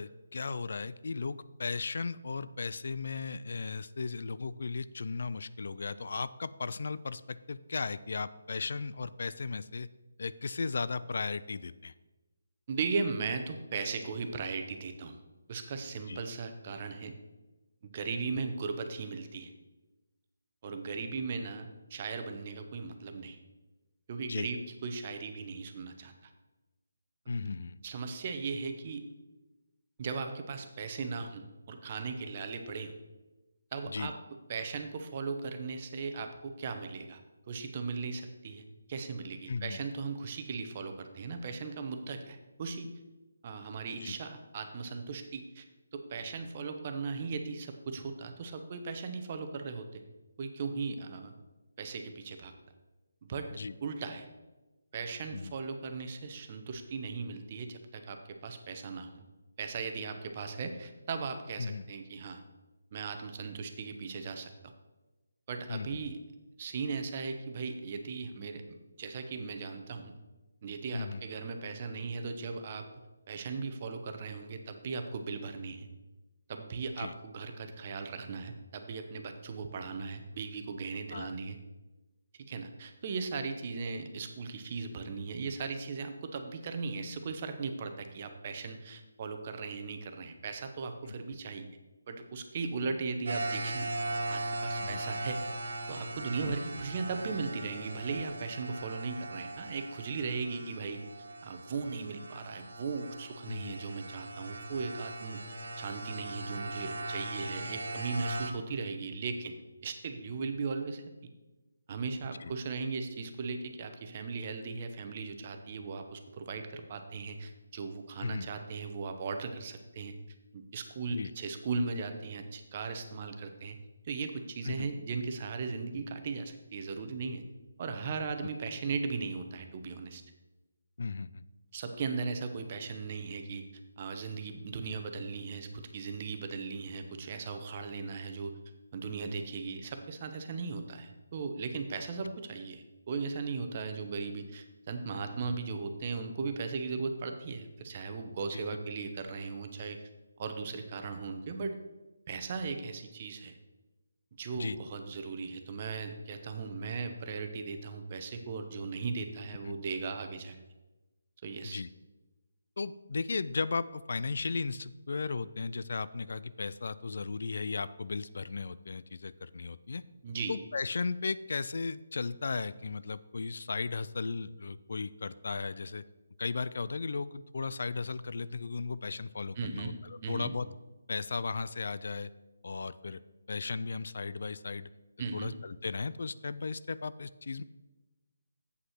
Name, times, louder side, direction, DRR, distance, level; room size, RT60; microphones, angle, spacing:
voice 1, 0.0-9.9 10.2-11.9 16.1-16.2 24.3-24.5 27.3-27.7 33.9-34.1 39.5-39.8 44.0-44.2 53.5-53.7 55.3-55.5 61.6-61.9 65.7-66.0 70.9-71.2 77.0-77.1 81.1-81.3 91.1-91.2 94.8-95.0 96.4-96.6 103.5-103.8 112.4-112.5 118.2-118.5 121.1-121.3 124.6-124.9 131.0-131.4 148.5-148.6 154.5-154.8 159.7-159.8 161.6-161.9 162.8-170.0 170.5-176.0 176.4-180.7 181.1-182.3 182.6-183.2 183.5-184.9 185.3-187.6, left 4 dB, 60° left, 16 dB, 0.3 m, -36 dB
voice 2, 12.7-15.2 15.5-17.1 17.8-19.5 20.6-23.4 24.1-26.3 27.3-27.5 27.8-29.1 30.0-32.9 33.7-34.1 34.5-37.2 37.5-38.6 38.9-42.9 43.4-45.7 45.9-50.0 50.4-51.3 51.8-52.5 53.2-53.5 53.8-54.3 54.9-59.2 59.6-62.4 62.9-64.5 65.5-66.2 66.6-70.1 70.6-72.9 73.3-75.9 76.5-81.6 82.5-91.7 92.1-94.0 94.3-95.4 95.9-101.0 101.4-105.4 105.8-111.0 111.9-120.2 120.5-123.8 124.0-127.4 127.8-130.2 131.7-133.7 134.0-138.5 138.9-150.0 150.4-151.7 152.3-153.5 154.4-160.6 161.4-161.8 170.2-170.5 179.6-180.5 185.2-185.5, right 4 dB, 35° right, 7 dB, 0.8 m, -37 dB
sound 1, 93.3-108.5, right 2 dB, 65° right, 1.5 m, -39 dB
8.2 x 5.3 x 5.8 m, 1.1 s
hypercardioid pair, 165°, 0 cm